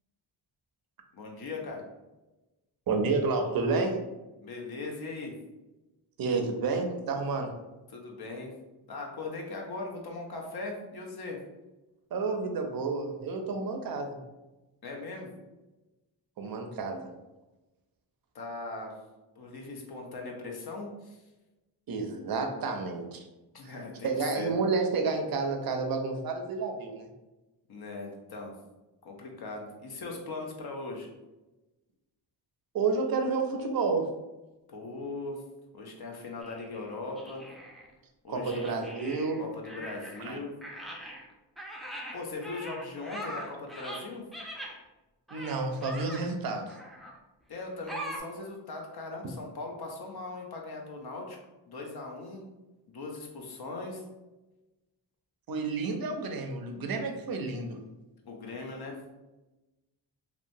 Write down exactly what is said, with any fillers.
Bom dia, cara. Bom dia, Glauco, tudo bem? Beleza, e aí? E aí, tudo bem? O que tá arrumando? Tudo bem? Ah, acordei aqui agora, vou tomar um café. E você? Ô, vida boa. Eu tô arrumando casa. É mesmo? Arrumando casa. Tá por livre e espontânea pressão? Exatamente. Tem que Chegar, ser, mulher chegar em casa, casa bagunçada, você já viu, né? né? Então, complicado. E seus planos pra hoje? Hoje eu quero ver um futebol. Pô, hoje tem a final da Liga Europa. Copa do Hoje, Brasil. Copa do Brasil. Pô, você viu os jogos de ontem da Copa do Brasil? Não, só vi os resultados. É, eu também vi só os resultados. Caramba, São Paulo passou mal, hein, pra ganhar do Náutico. Dois a um, duas expulsões. Foi lindo é o Grêmio. O Grêmio é que foi lindo. O Grêmio, né?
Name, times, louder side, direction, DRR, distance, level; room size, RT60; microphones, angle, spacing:
voice 1, 1.1-1.8 4.4-5.4 7.9-8.5 8.9-11.4 14.8-15.3 18.3-18.9 19.4-21.2 23.5-24.1 24.3-24.6 27.7-28.5 29.0-31.1 34.7-35.4 35.7-37.5 38.2-38.7 39.4-40.6 42.1-44.2 47.5-51.4 51.7-52.5 52.9-54.0 58.3-59.0, left 3 dB, 55° left, 0 dB, 0.7 m, -39 dB
voice 2, 2.9-4.0 6.2-7.5 12.1-14.2 16.4-17.1 21.9-23.3 23.6-23.7 24.0-27.1 32.7-34.1 38.3-39.4 40.2-40.4 45.3-46.8 55.5-57.8, right 4 dB, 50° right, 4 dB, 0.5 m, -30 dB
sound 1, 36.4-37.9 38.5-40.3 40.6-44.8 45.3-46.3 46.7-47.2 47.9-48.2, equal, ahead, 0.4 m, -42 dB
2.9 x 2.1 x 2.6 m, 1.1 s
cardioid pair, 65°, 47 cm